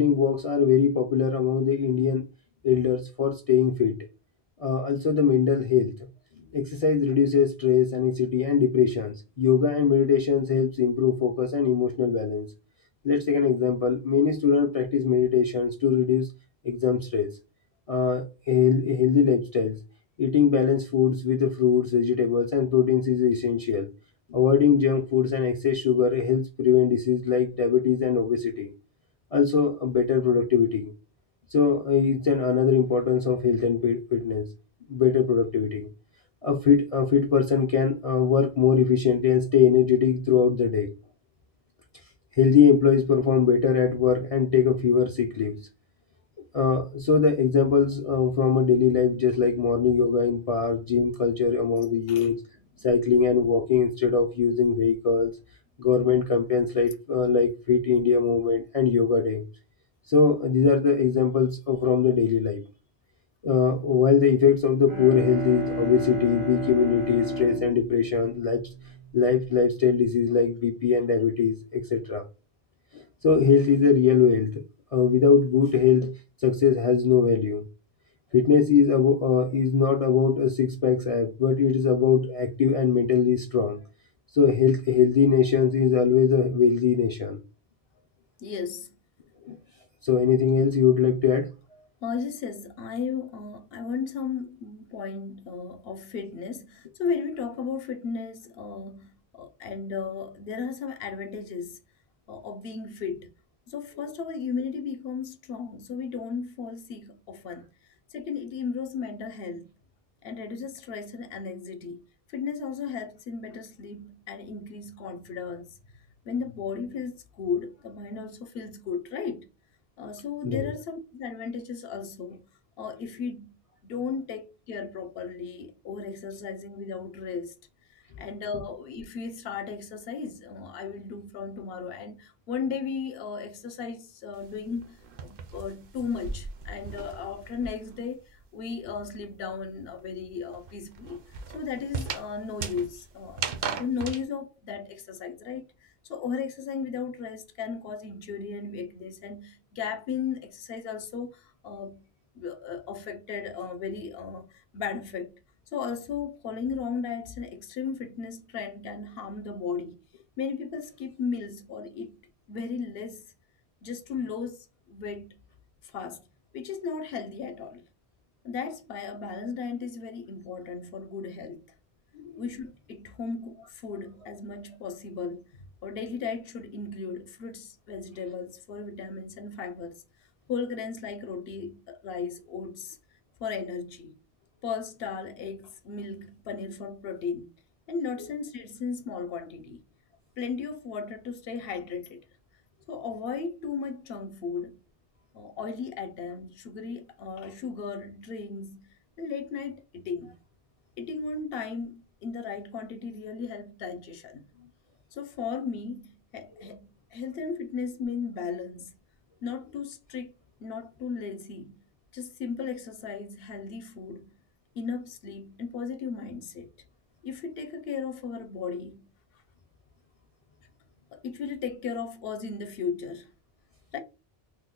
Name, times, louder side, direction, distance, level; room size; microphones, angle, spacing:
voice 1, 0.0-2.2 2.6-4.0 4.6-5.9 6.5-12.5 13.0-16.3 16.7-17.3 17.9-19.7 20.2-23.9 24.3-28.7 29.3-30.9 31.5-34.4 34.9-35.9 36.4-40.9 42.4-45.6 46.5-52.4 52.8-55.3 55.8-59.4 60.1-62.6 63.4-68.6 69.1-72.2 73.2-74.6 74.9-76.1 76.4-77.6 78.3-83.8 84.3-87.4 89.5-89.6 90.0-91.5 120.4-120.6 172.2-172.3, left 7 dB, 50° left, 0.4 m, -21 dB
voice 2, 52.0-52.3 52.6-52.9 88.4-89.0 92.0-101.8 102.3-103.3 103.7-107.6 108.1-109.7 110.2-112.0 112.3-115.7 116.3-119.4 120.0-122.5 122.8-123.6 123.8-127.5 128.2-135.0 135.2-138.2 138.5-141.2 141.5-145.7 146.1-152.0 152.4-155.3 155.7-160.0 160.4-162.2 162.5-163.2 163.8-165.4 165.9-166.2 166.5-167.8 168.4-171.6 172.4-175.4 175.8-179.9 180.5-183.0 183.4-184.2 184.6-187.5 187.9-189.8 190.4-192.2 192.9-194.8 195.3-200.3 201.0-204.5 205.1-208.9 209.4-210.3 210.6-211.8 212.1-214.3 214.8-216.7 217.2-219.1 221.1-223.3 223.9-224.0, left 6 dB, 70° left, 0.8 m, -35 dB
Bowed string instrument, 64.8-69.4, equal, 80° right, 1.2 m, -32 dB
sound 1, 134.3-138.1 138.4-144.2, right 5 dB, 65° right, 0.7 m, -37 dB
3.0 x 2.1 x 3.6 m
omnidirectional pair, 1.1 m